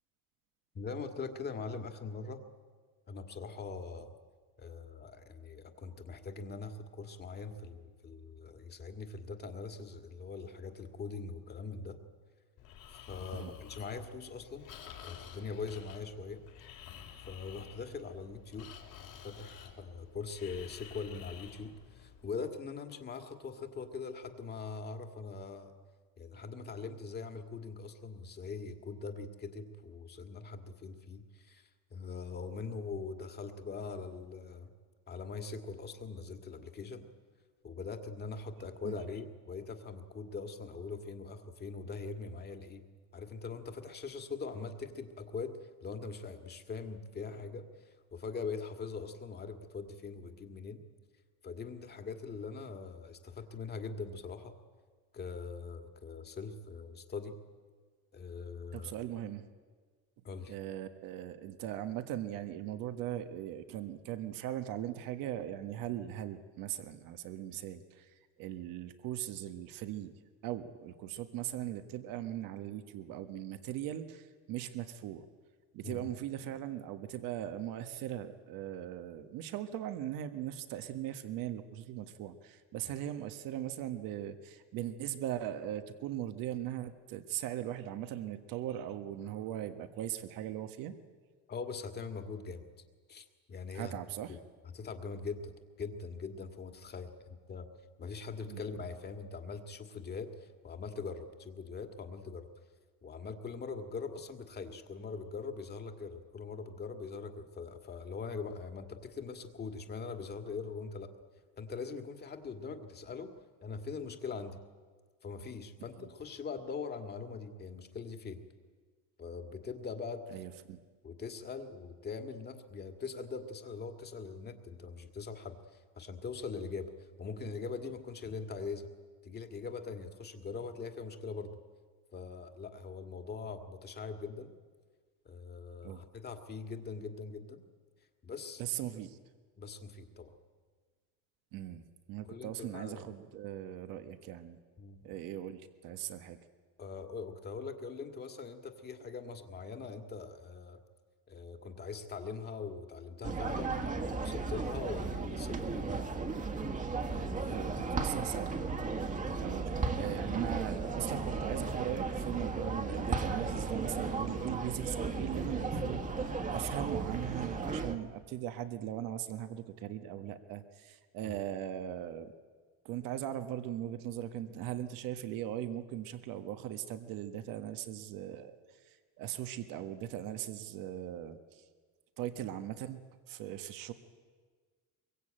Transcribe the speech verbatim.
زي ما قلت لك كده يا معلم اخر مره، انا بصراحه آه، يعني كنت محتاج ان انا اخد كورس معين في ال في ال يساعدني في الداتا اناليسز اللي هو الحاجات الكودينج والكلام من ده. فما كانش معايا فلوس اصلا، وكانت الدنيا بايظه معايا شويه. فرحت داخل على اليوتيوب، فاتح آه، كورس سيكوال من على اليوتيوب، وبدات ان انا امشي معاه خطوه خطوه كده لحد ما اعرف انا، يعني لحد ما اتعلمت ازاي اعمل كودينج اصلا، وازاي الكود ده بيتكتب، ووصلنا لحد فين فيه. آه، ومنه دخلت بقى على ال على ماي سيكوال، اصلا نزلت الابليكيشن وبدات ان انا احط اكواد عليه، وبقيت افهم الكود ده اصلا اوله فين واخره فين، وده هيرمي معايا لايه. عارف انت لو انت فاتح شاشه سودا وعمال تكتب اكواد، لو انت مش فاهم مش فاهم فيها حاجه، وفجاه بقيت حافظها اصلا وعارف بتودي فين وبتجيب منين. فدي من الحاجات اللي انا استفدت منها جدا بصراحه، ك كسيلف ستادي. طب سؤال مهم. قول لي. آه، آه، انت عامة يعني الموضوع ده آه، كان كان فعلا اتعلمت حاجة؟ يعني هل هل مثلا على سبيل المثال الكورسز الفري او الكورسات مثلا اللي بتبقى من على اليوتيوب او من ماتيريال مش مدفوع بتبقى مم. مفيدة فعلا او بتبقى مؤثرة؟ آه، مش هقول طبعا ان هي بنفس تأثير مية في المية للكورسات المدفوعة، بس هل هي مؤثرة مثلا ب- بنسبة آه، تكون مرضية انها ت- تساعد الواحد عامة انه يتطور او ان هو يبقى كويس في الحاجة اللي هو فيها؟ اه بس هتعمل مجهود جامد، يعني هي هتعب صح؟ هت- هتتعب جامد جدا جدا جدا فوق ما تتخيل انت. مفيش حد بيتكلم معايا، فاهم؟ انت عمال تشوف فيديوهات وعمال تجرب، تشوف فيديوهات وعمال تجرب، وعمال كل مره بتجرب اصلا بتخيش، كل مره بتجرب يظهر لك ايرور، كل مره بتجرب يظهر لك error. ف- فاللي هو يا جماعه، ما انت بتكتب نفس الكود، اشمعنى انا بيظهر لي ايرور وانت لا؟ فانت لازم يكون في حد قدامك بتساله انا فين المشكله عندي. فما فيش، فانت تخش بقى تدور على المعلومه دي، هي المشكله دي فين. بتبدا بقى ايوه فهمت. وتسأل وتعمل نفس، يعني بتسأل ده بتسأل اللي هو بتسأل النت، انت مش بتسأل حد عشان توصل للإجابة. وممكن الإجابة دي ما تكونش اللي انت عايزها، تيجي لك إجابة تانية تخش تجربها تلاقي فيها مشكلة برضه. فلا، هو الموضوع متشعب جدا. أه اه هتتعب فيه جدا جدا جدا، بس بس مفيد. بس مفيد طبعا. امم انا قول لي كنت انت اصلا عايز بقى. اخد آه، رأيك يعني. آه، ايه قول لي، كنت عايز اسأل حاجة. آه، كنت هقول لك، قول لي انت مثلا، انت في حاجة مس- معينة انت آه، آه، كنت عايز تتعلمها وتعلمتها فعلا ووصلت لها، ولا سبت الموضوع؟ كنت لسه هسألك. آه، يعني انا اصلا كنت عايز اخد رايك في موضوع الداتا اناليسيس ده، مثلا ايه البيزكس او ايه اللي انا المفروض افهمه عنها عشان ابتدي احدد لو انا مثلا هاخده ككارير او لا. آه كنت عايز اعرف برضو من وجهة نظرك انت، هل انت شايف الاي اي ممكن بشكل او باخر يستبدل الداتا اناليسيس اسوشيت او الداتا اناليسيس تايتل عامة في في الشغل؟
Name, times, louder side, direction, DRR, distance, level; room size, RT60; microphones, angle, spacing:
voice 1, 0.7-2.4 3.1-4.1 4.6-12.0 12.9-14.7 15.0-16.4 17.2-18.7 19.2-25.7 26.2-34.7 35.1-37.1 37.6-42.8 43.1-50.8 51.4-54.5 55.1-57.4 58.1-58.9 60.2-60.6 75.8-76.1 82.8-82.9 91.5-92.7 93.1-93.9 94.3-94.4 94.7-97.7 98.0-102.5 103.0-111.1 111.6-113.3 113.6-114.6 115.2-118.4 119.2-120.2 121.0-128.9 129.2-131.6 132.1-134.5 135.3-137.6 138.2-138.6 139.6-140.3 142.2-143.1 144.8-145.0 146.8-150.8 151.3-156.1 156.3-156.5 157.1-157.7 159.3-159.4 171.2-171.4, left 4 dB, 30° left, 7 dB, 2.0 m, -42 dB
Breathing, 12.6-22.3, left 8 dB, 70° left, 4.2 m, -51 dB
voice 2, 58.7-59.5 60.5-70.1 70.4-75.2 75.7-91.0 93.7-94.4 98.5-98.6 116.0-116.1 120.3-120.8 135.8-136.0 138.6-139.2 141.5-144.6 145.0-146.4 155.9-156.0 157.5-158.6 159.0-172.3 172.8-181.6 182.2-183.9, right 12 dB, 80° right, 9 dB, 1.5 m, -39 dB
sound 1, 153.2-167.9, right 4 dB, 25° right, 1.6 m, -35 dB
24.0 x 22.5 x 8.9 m, 1.5 s
cardioid pair, 160°, 33 cm